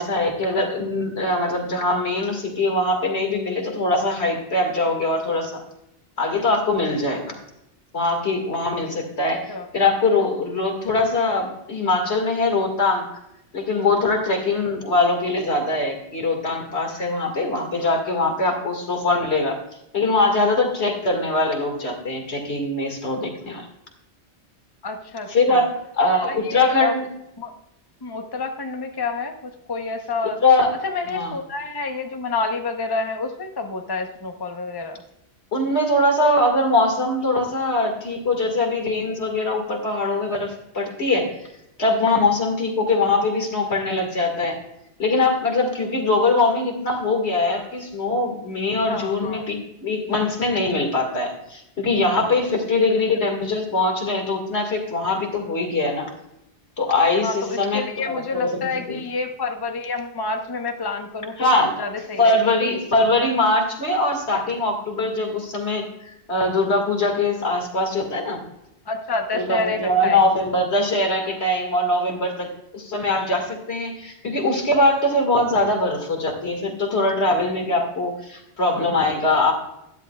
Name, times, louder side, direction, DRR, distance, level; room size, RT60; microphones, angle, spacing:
voice 1, 0.0-5.6 6.2-7.3 7.9-13.1 13.5-19.6 19.9-23.7 25.3-25.7 25.9-27.0 30.4-30.7 31.1-31.3 35.5-41.3 41.8-44.6 45.0-56.1 56.8-59.0 61.4-61.7 62.2-65.9 66.3-68.4 69.3-72.5 72.7-79.5, left 2 dB, 75° left, 2 dB, 2.3 m, -22 dB
voice 2, 24.8-25.7 26.2-26.9 27.4-27.5 28.0-30.4 30.8-35.0 48.9-49.5 57.2-62.4 68.9-70.3, left 3 dB, 25° left, 4 dB, 0.8 m, -28 dB
13.0 x 11.0 x 2.3 m, 0.82 s
omnidirectional pair, 1.1 m